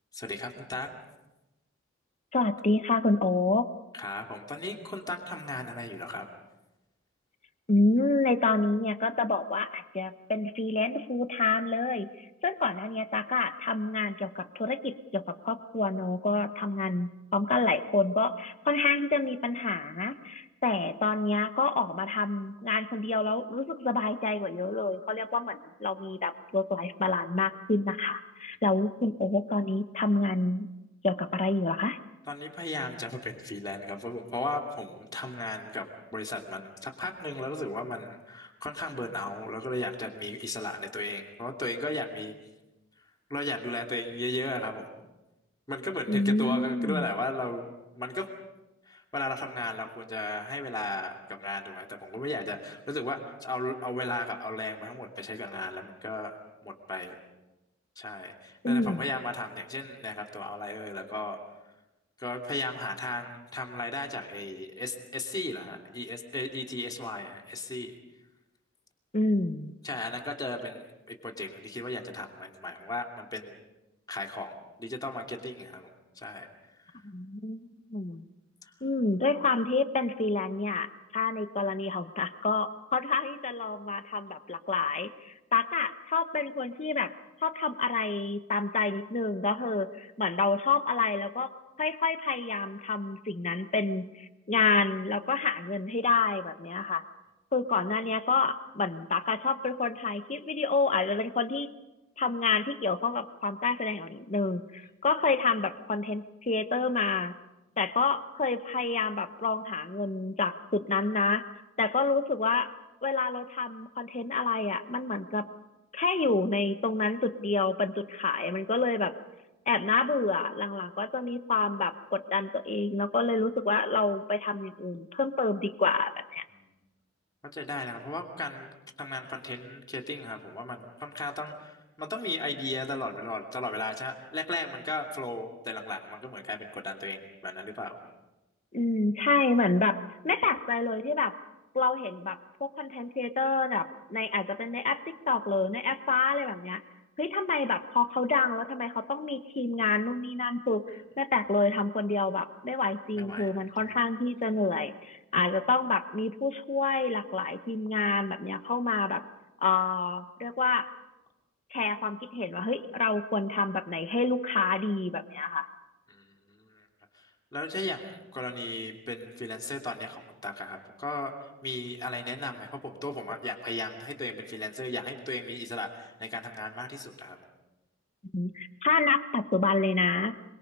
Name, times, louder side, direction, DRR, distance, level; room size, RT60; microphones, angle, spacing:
voice 1, 0.1-0.9 3.9-6.3 32.3-42.3 43.3-44.9 45.7-47.6 47.9-48.3 48.9-57.2 58.0-61.4 62.2-67.9 69.8-73.6 74.1-75.9 76.2-76.5 126.6-126.7 127.5-128.7 129.0-138.0 153.1-153.5 153.8-154.0 166.1-166.2 166.6-166.9 167.1-167.3 167.5-177.4, left 2 dB, 20° left, 2 dB, 2.7 m, -36 dB
voice 2, 2.3-3.7 7.7-12.1 12.4-30.7 31.0-32.0 46.1-47.1 58.6-59.1 69.1-69.7 77.0-78.2 78.8-87.1 87.4-91.5 91.8-97.0 97.5-101.7 102.2-107.3 107.8-111.4 111.8-112.7 113.0-115.4 115.9-119.1 119.7-126.4 138.7-141.3 141.7-146.8 147.2-159.2 159.6-160.9 161.7-165.7 178.3-180.3, left 4 dB, 35° left, 11 dB, 1.0 m, -28 dB
26.0 x 23.5 x 5.4 m, 0.99 s
head